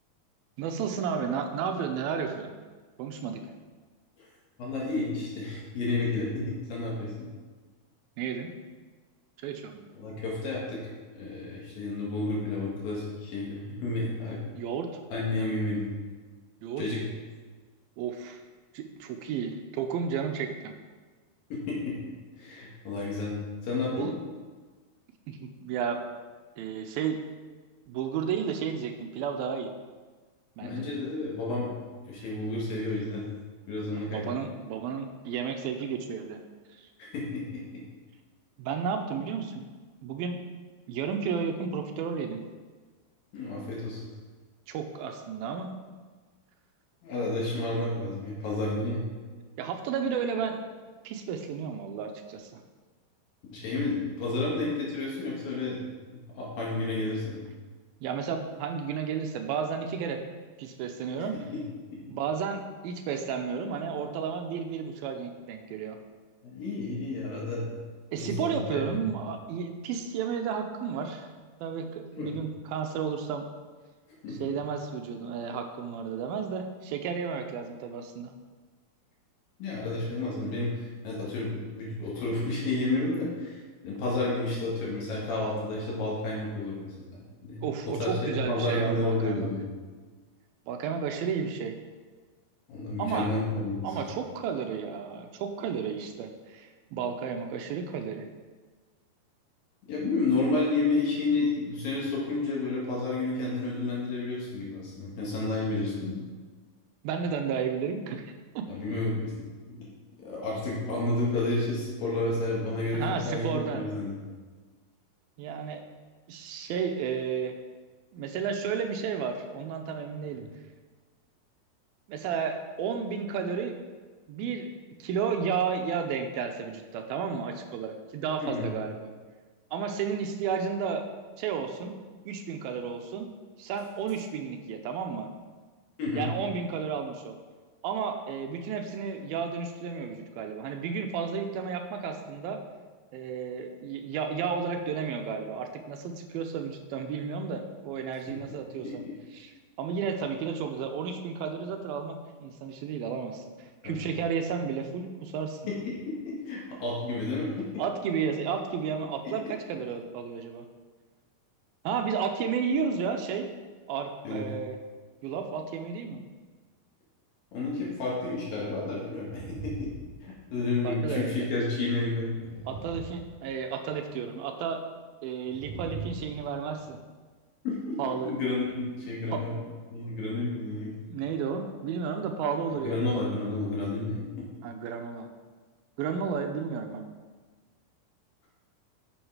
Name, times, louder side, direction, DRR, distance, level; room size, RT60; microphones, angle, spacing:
voice 1, 0.6-2.5 3.0-3.4 8.2-8.5 9.4-9.8 14.5-14.9 15.4-15.5 16.6-16.8 18.0-18.4 18.7-20.7 24.0-24.1 25.3-26.0 26.6-27.2 27.9-29.7 30.6-30.9 34.0-36.4 38.6-39.7 40.0-40.4 40.9-42.4 44.7-45.7 49.6-50.6 51.0-52.6 58.0-60.2 60.6-61.4 62.1-66.0 68.1-71.3 71.6-73.5 74.4-78.3 87.6-89.5 90.7-91.8 93.0-93.5 93.8-98.3 107.0-108.7 112.9-113.9 115.4-115.8 116.3-117.6 118.1-120.5 122.1-123.8 124.3-124.7 125.0-129.1 129.7-131.1 131.4-131.9 132.3-133.3 133.6-135.3 136.2-137.4 137.8-142.6 143.1-149.0 149.4-149.5 149.8-155.6 157.8-160.7 161.8-163.5 163.9-164.8 165.2-166.2 170.8-171.5 172.7-174.8 175.2-177.0 178.0-178.3 179.3-179.4 180.0-180.1 181.0-183.1 184.6-185.3 186.0-187.0, right 6 dB, 80° right, 5 dB, 2.4 m, -32 dB
voice 2, 4.6-6.4 6.7-7.1 10.0-10.8 11.1-14.4 15.1-15.8 16.8-17.0 21.5-22.0 22.4-24.1 30.6-33.2 33.7-34.3 37.0-37.8 43.3-44.0 47.0-49.0 53.5-55.8 56.4-57.4 61.5-61.6 61.9-62.0 66.4-67.7 68.1-69.0 72.1-72.3 74.2-74.5 79.6-87.1 87.4-89.6 92.7-94.1 99.9-106.2 108.7-109.9 110.2-114.2 128.4-128.7 136.0-136.3 148.3-148.4 148.8-149.1 153.8-154.0 155.7-157.7 164.2-164.5 167.5-169.9 170.2-172.3 177.6-179.6 179.9-180.9 182.7-184.5, left 2 dB, 65° left, -4 dB, 3.5 m, -31 dB
sound 1, 169.2-170.8 172.2-173.9 175.5-177.0, right 4 dB, 60° right, 3.0 m, -41 dB
9.2 x 7.2 x 4.9 m, 1.4 s
omnidirectional pair, 4.5 m